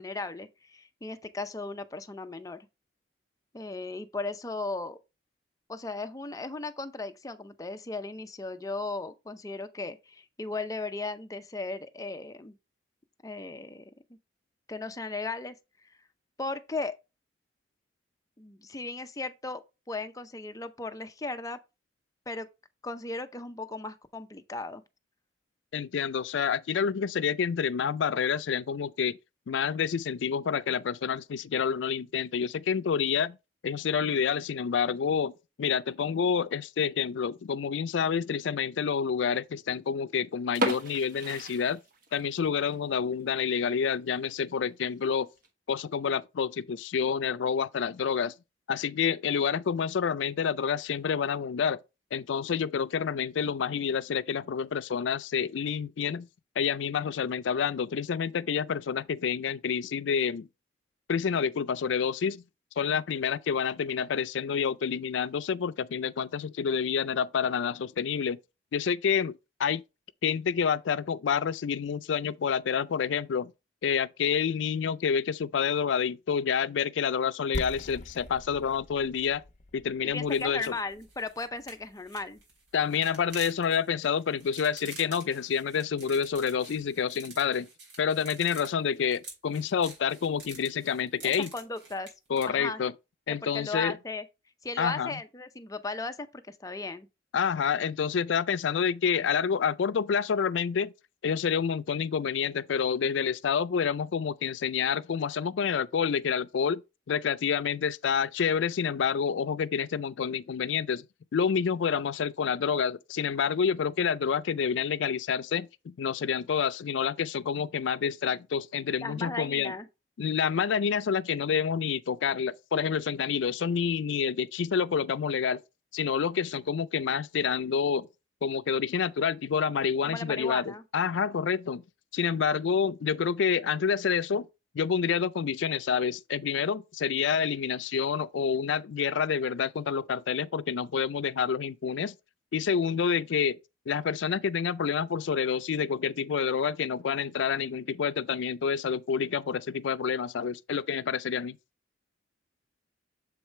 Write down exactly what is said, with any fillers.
vulnerable, en este caso una persona menor. Eh, y por eso, o sea, es un, es una contradicción, como te decía al inicio. Yo considero que igual deberían de ser, eh, eh, que no sean legales, porque si bien es cierto, pueden conseguirlo por la izquierda, pero considero que es un poco más complicado. Entiendo, o sea, aquí la lógica sería que entre más barreras serían como que más desincentivos para que la persona ni siquiera lo, no lo intente. Yo sé que en teoría eso sería lo ideal, sin embargo, mira, te pongo este ejemplo. Como bien sabes, tristemente los lugares que están como que con mayor nivel de necesidad también son lugares donde abunda la ilegalidad. Llámese, por ejemplo, cosas como la prostitución, el robo, hasta las drogas. Así que en lugares como eso realmente las drogas siempre van a abundar. Entonces yo creo que realmente lo más ideal sería que las propias personas se limpien ellas mismas socialmente hablando. Tristemente aquellas personas que tengan crisis de, crisis no, disculpa, sobredosis, son las primeras que van a terminar pereciendo y autoeliminándose porque a fin de cuentas su estilo de vida no era para nada sostenible. Yo sé que hay gente que va a, estar, va a recibir mucho daño colateral, por ejemplo, eh, aquel niño que ve que su padre es drogadicto, ya ver que las drogas son legales, se, se pasa drogando todo el día y termina muriendo de eso. Normal, pero puede pensar que es normal. También, aparte de eso, no lo había pensado, pero incluso iba a decir que no, que sencillamente se murió de sobredosis y se quedó sin un padre. Pero también tiene razón de que comienza a adoptar como que intrínsecamente que hay conductas. Correcto. Ajá. Entonces, lo hace. Si él lo ajá. hace, entonces si mi papá lo hace es porque está bien. Ajá, entonces estaba pensando de que a largo, a corto plazo realmente eso sería un montón de inconvenientes, pero desde el Estado podríamos como que enseñar, como hacemos con el alcohol, de que el alcohol recreativamente está chévere, sin embargo, ojo que tiene este montón de inconvenientes. Lo mismo podríamos hacer con las drogas. Sin embargo, yo creo que las drogas que deberían legalizarse no serían todas, sino las que son como que más de extractos, entre las muchas comidas. Las más dañinas son las que no debemos ni tocar. Por ejemplo, el fentanilo, eso ni, ni de chiste lo colocamos legal, sino los que son como que más tirando como que de origen natural, tipo la marihuana y sus derivados. Ajá, correcto. Sin embargo, yo creo que antes de hacer eso, yo pondría dos condiciones, ¿sabes? El primero sería la eliminación o una guerra de verdad contra los carteles porque no podemos dejarlos impunes. Y segundo, de que las personas que tengan problemas por sobredosis de cualquier tipo de droga que no puedan entrar a ningún tipo de tratamiento de salud pública por ese tipo de problemas, ¿sabes? Es lo que me parecería a mí.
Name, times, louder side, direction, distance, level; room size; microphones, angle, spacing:
voice 1, 0.0-2.6 3.5-5.0 5.7-12.6 13.2-13.9 14.7-15.6 16.4-16.9 18.4-19.6 19.9-21.6 22.3-22.5 22.8-24.8 80.1-82.4 91.2-92.1 92.4-92.8 93.3-94.2 94.6-97.1 119.0-119.9 130.0-130.8, left 3 dB, 20° left, 0.5 m, -36 dB
voice 2, 25.7-29.2 29.5-33.4 33.6-35.3 35.6-41.8 42.1-45.3 45.7-48.3 48.7-51.8 52.1-56.3 56.6-60.5 61.1-62.4 62.8-68.4 68.7-69.8 70.2-73.5 73.8-79.4 79.7-80.7 82.7-87.7 88.0-91.5 92.3-92.9 93.3-93.9 94.8-95.2 97.3-100.9 101.2-106.8 107.1-111.0 111.3-119.7 120.2-125.6 125.9-128.1 128.4-131.8 132.1-134.5 134.7-142.2 142.5-143.6 143.9-151.6, left 7 dB, 80° left, 0.4 m, -28 dB
sound 1, 40.5-42.4 42.7-42.8 43.4-43.5 43.9-44.0 44.3-44.4 45.1-45.5, right 1 dB, 50° right, 1.3 m, -33 dB
sound 2, 77.5-83.3, left 1 dB, 40° left, 0.8 m, -43 dB
sound 3, 80.3-92.5, right 3 dB, 90° right, 4.2 m, -48 dB
7.2 x 4.8 x 3.2 m
head